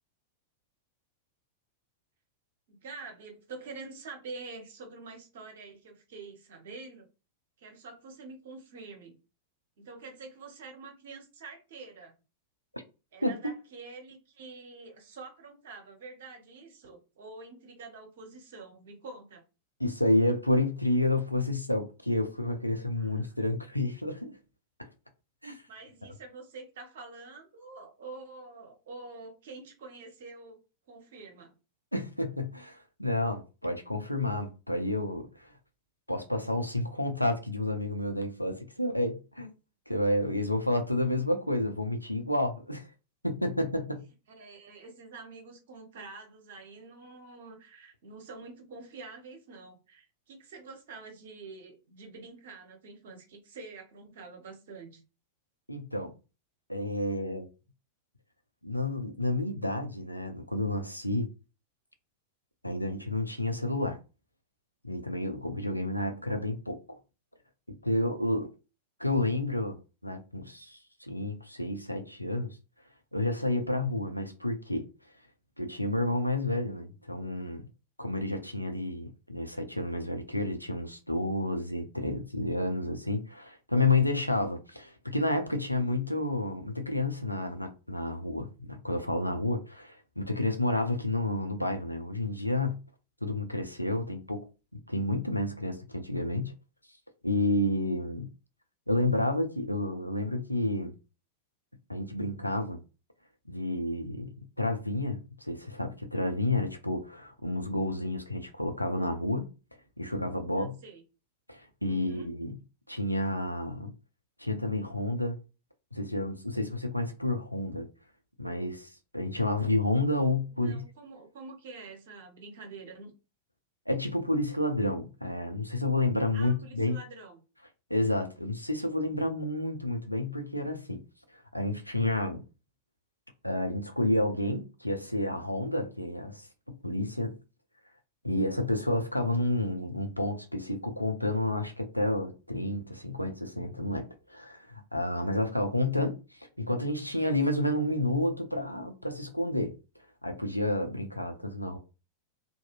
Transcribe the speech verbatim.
Gabi, estou querendo saber sobre uma história aí que eu fiquei sabendo. Quero só que você me confirme. Então, quer dizer que você era uma criança arteira. Era daquele que só aprontava. Verdade isso? Ou intriga da oposição? Me conta. Isso aí é por intriga da oposição, porque eu fui uma criança muito tranquila. Mas isso é você que está falando ou, ou quem te conheceu confirma? Não, pode confirmar. Aí eu posso passar uns cinco contatos aqui de uns amigos meus da infância que você vai, que você vai- eles vão falar tudo a mesma coisa, vão mentir igual. É, esses amigos comprados aí não, não são muito confiáveis, não. O que que você gostava de, de brincar na tua infância? O que que você aprontava bastante? Então, é, na, na minha idade, né, quando eu nasci, ainda a gente não tinha celular. E também o videogame na época era bem pouco. Então, eu- o que eu lembro, né, com uns cinco, seis, sete anos, eu já saía pra rua. Mas por quê? Porque eu tinha meu irmão mais velho, né? Então, como ele já tinha ali, né, sete anos mais velho que eu, ele tinha uns doze, treze anos, assim. Então, minha mãe deixava. Porque na época tinha muito, muita criança na, na, na rua. Né? Quando eu falo na rua, muita criança morava aqui no, no bairro, né? Hoje em dia, todo mundo cresceu, tem pouco, tem muito menos criança do que antigamente. E eu lembrava que, eu, eu lembro que a gente brincava de travinha, não sei se você sabe o que é travinha, era tipo uns golzinhos que a gente colocava na rua e jogava Ah, bola. sei. Uhum. E tinha, tinha também Honda, não sei se, já- não sei se você conhece por Honda, mas a gente chamava de Honda ou Não, polícia. como, como que é essa brincadeira? É tipo polícia e ladrão. É, não sei se eu vou lembrar Ah, muito polícia e bem. ladrão. Exato. Eu não sei se eu vou lembrar muito, muito bem, porque era assim. A gente tinha, a gente escolhia alguém que ia ser a Honda, que é a, a polícia, e essa pessoa ela ficava num, num ponto específico contando, acho que até ó, trinta, cinquenta, sessenta, não lembro. Ah, mas ela ficava contando, enquanto a gente tinha ali mais ou menos um minuto para para se esconder. Aí podia brincar tanto não.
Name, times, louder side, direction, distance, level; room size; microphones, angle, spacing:
voice 1, 2.7-7.1 7.6-9.2 9.8-12.1 13.1-19.4 23.0-23.2 25.7-30.6 30.9-31.6 44.3-55.0 85.8-86.0 110.8-111.0 111.8-112.3 120.5-123.1 126.3-127.4, right 3 dB, 60° right, 0.9 m, -46 dB
voice 2, 19.8-24.4 25.4-25.6 31.9-35.5 36.1-39.5 39.9-42.9 43.2-44.0 55.7-56.1 56.7-57.5 58.6-61.3 62.6-64.0 64.8-66.8 67.7-68.5 69.0-69.8 70.0-72.6 73.1-74.9 75.6-77.6 78.0-92.8 93.2-94.5 94.7-96.5 97.2-98.3 98.9-100.9 101.9-102.8 103.5-109.5 110.0-110.8 111.5-112.6 112.9-113.9 114.4-115.4 115.9-117.9 118.4-120.8 123.9-127.0 127.9-131.0 131.5-132.4 133.4-136.5 136.8-137.4 138.2-149.8 150.2-151.8, left 1 dB, 90° left, 0.4 m, -30 dB
2.6 x 2.6 x 2.4 m
figure-of-eight pair, 90°, 0 cm